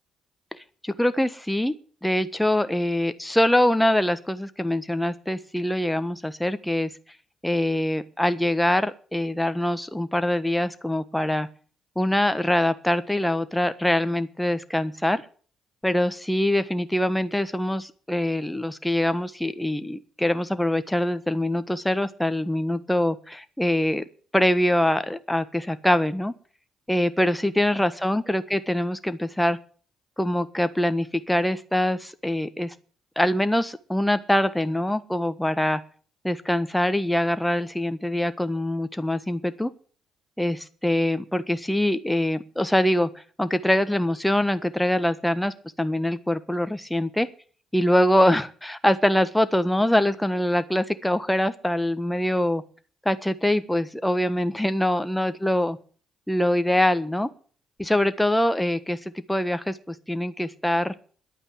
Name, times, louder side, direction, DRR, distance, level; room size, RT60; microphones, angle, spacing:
voice 1, 0.5-1.7 2.0-6.9 7.4-11.5 11.9-15.2 15.8-24.0 24.3-26.3 26.9-29.6 30.2-32.7 33.2-35.8 36.2-39.7 40.4-47.3 47.7-52.6 53.0-55.8 56.3-57.3 57.8-59.0 59.3-60.9, left 1 dB, 5° left, 11 dB, 1.3 m, -24 dB
11.0 x 8.9 x 10.0 m, 0.44 s
supercardioid pair, 55°, 0 cm